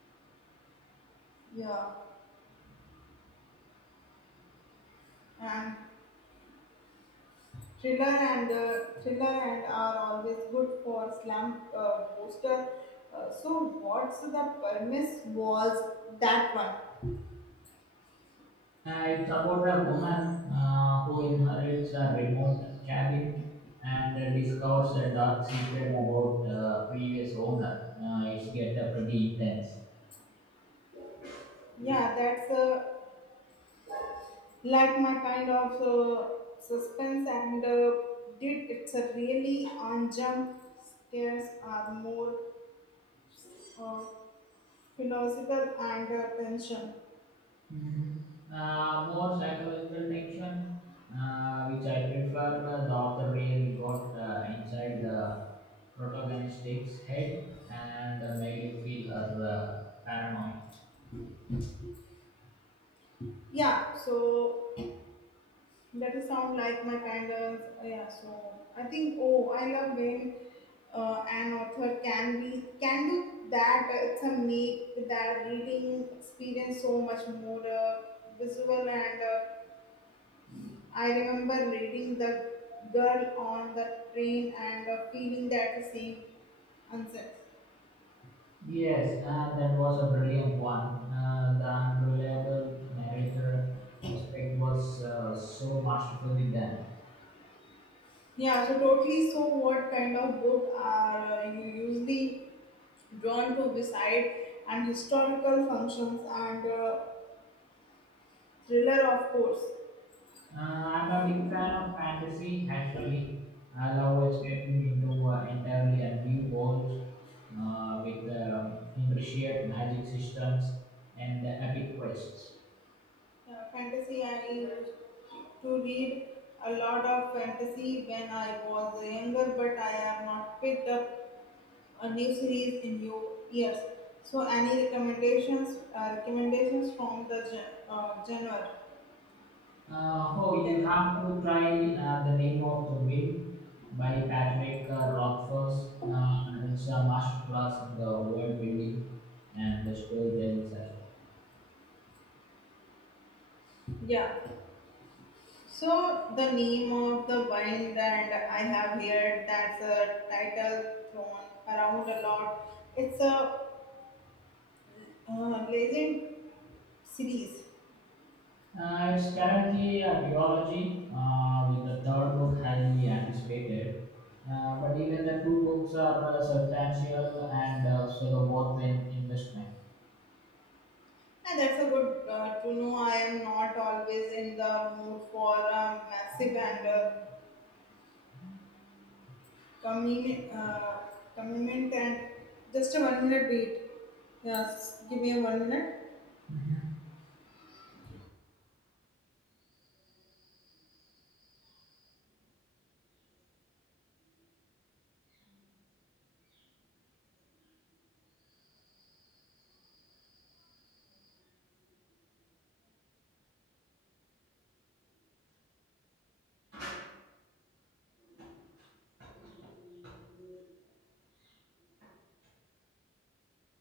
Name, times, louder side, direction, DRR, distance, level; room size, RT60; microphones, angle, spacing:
voice 1, 1.5-1.9 5.4-5.7 7.8-12.6 13.1-15.8 16.2-16.7 17.0-17.1 25.5-25.7 31.8-32.8 34.6-36.3 36.7-38.0 38.4-38.6 38.9-40.5 41.1-42.3 43.8-44.0 45.0-46.9 55.0-55.1 61.1-61.6 63.5-64.9 65.9-70.3 70.9-73.2 73.5-76.0 76.4-78.0 78.4-79.4 80.9-82.4 82.9-83.9 84.1-86.2 86.9-87.2 94.0-94.1 98.4-102.3 103.2-104.3 104.7-107.0 108.7-109.5 111.3-111.8 112.9-113.1 123.5-124.8 125.3-126.2 126.6-131.0 132.0-133.8 134.3-135.6 135.9-138.7 140.6-140.9 146.0-146.1 154.0-154.3 155.7-160.8 161.1-161.4 161.7-162.5 163.0-163.5 165.3-166.2 167.2-167.5 181.4-187.1 188.4-188.5 189.8-191.0 191.4-192.2 192.7-193.7 194.4-194.7 195.1-195.8, left 1 dB, 30° left, 0 dB, 0.5 m, -31 dB
voice 2, 18.8-23.5 23.8-29.7 30.9-31.7 33.2-33.4 33.9-34.2 36.7-36.8 43.4-43.7 47.7-50.7 51.1-55.3 56.0-57.4 57.7-59.8 60.0-60.6 80.5-80.8 82.7-82.8 88.6-96.8 110.5-113.3 113.7-117.1 117.5-120.8 121.1-122.5 127.4-127.6 139.9-143.5 143.9-149.1 149.5-150.9 163.9-164.0 168.7-174.0 174.4-179.7 196.5-197.0 216.7-217.1 218.4-218.6 219.2-220.6, right 1 dB, 70° right, -10 dB, 1.0 m, -31 dB
3.9 x 2.8 x 2.6 m, 1.2 s
head